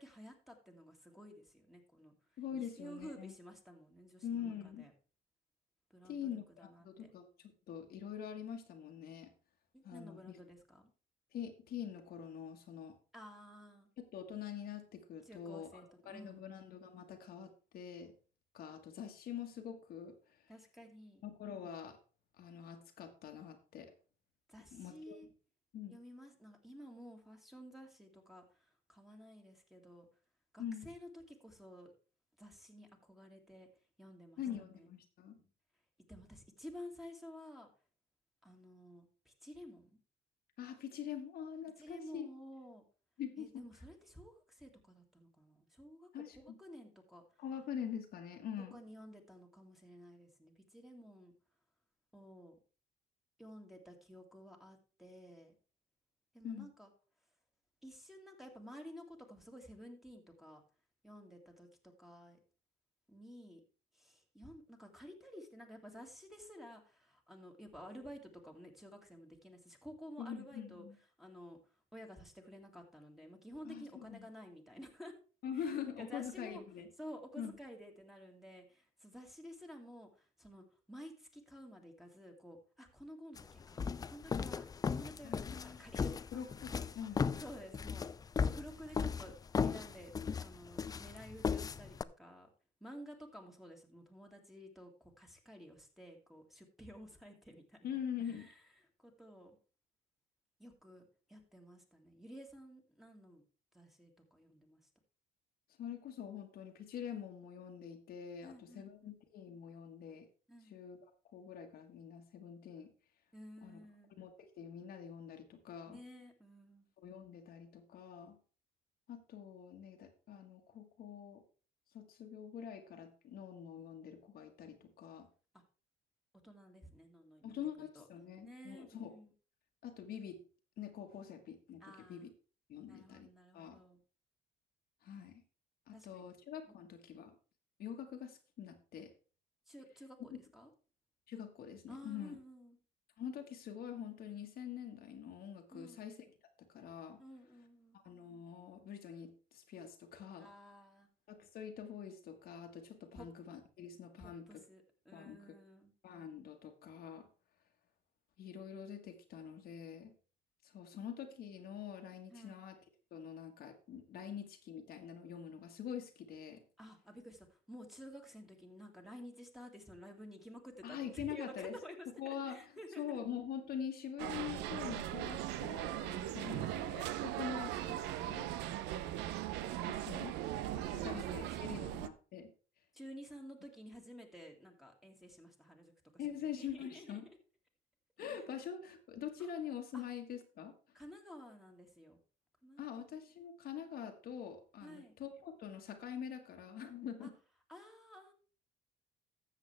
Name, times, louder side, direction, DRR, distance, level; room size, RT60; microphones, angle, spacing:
voice 1, 0.0-2.1 2.6-4.9 5.9-7.1 9.7-10.9 13.1-13.9 15.3-16.5 20.5-21.2 24.5-25.3 25.9-30.1 30.5-31.9 32.4-33.7 34.0-34.9 36.1-37.7 38.4-40.0 41.8-42.9 43.4-47.2 48.7-51.3 52.1-52.6 53.4-55.6 56.3-56.9 57.8-60.6 61.0-61.7 62.0-62.4 63.1-63.6 63.9-70.8 71.2-75.1 75.5-76.6 77.0-83.8 84.1-86.4 87.3-88.1 88.4-89.3 89.6-90.1 90.4-92.5 92.8-97.9 98.2-98.6 99.0-99.6 100.6-103.4 103.7-104.9 108.4-109.1 110.5-110.8 113.3-114.1 115.9-116.9 125.5-125.6 126.4-128.1 128.4-129.3 131.8-132.3 132.9-134.0 135.9-136.3 139.7-140.7 141.9-142.8 145.7-146.0 147.2-148.0 150.4-151.1 153.2-153.3 154.2-155.9 162.3-162.6 166.8-173.2 180.7-181.8 182.9-187.4 189.4-189.5 189.9-190.1 190.9-192.2 192.6-193.1 194.8-195.1 197.2-197.3 197.7-198.3, equal, ahead, 2 dB, 2.1 m, -53 dB
voice 2, 2.4-3.3 4.2-4.9 6.0-9.3 9.8-10.4 11.3-13.0 14.1-18.1 18.5-20.4 21.2-22.0 22.4-23.9 24.7-25.2 25.7-26.0 30.6-30.9 34.4-35.4 40.6-42.3 43.2-43.6 46.1-46.4 47.4-48.8 56.4-56.7 70.2-71.0 73.6-74.3 75.4-76.9 77.4-77.5 85.2-85.8 86.3-87.3 97.8-98.5 105.8-110.3 110.7-111.0 111.3-112.9 113.6-113.8 114.1-116.0 117.0-118.4 119.1-121.4 121.9-125.3 127.4-129.1 129.8-130.4 130.8-131.8 132.1-132.3 132.7-133.3 133.5-133.8 135.0-135.4 135.9-137.4 137.8-139.1 141.3-142.4 143.2-146.2 146.6-147.2 148.0-150.5 151.3-154.6 155.1-155.4 156.0-157.3 158.4-160.1 160.6-162.8 163.1-166.6 170.8-171.7 172.2-172.6 173.0-178.5 179.8-180.3 181.0-182.5 186.2-187.2 188.2-190.7 192.8-197.3, left 8 dB, 65° left, 4 dB, 1.5 m, -45 dB
sound 1, 83.4-92.0, left 6 dB, 20° left, 0.4 m, -37 dB
sound 2, 174.2-182.1, right 13 dB, 90° right, 0.6 m, -39 dB
13.0 x 7.4 x 3.3 m, 0.37 s
cardioid pair, 110°, 17 cm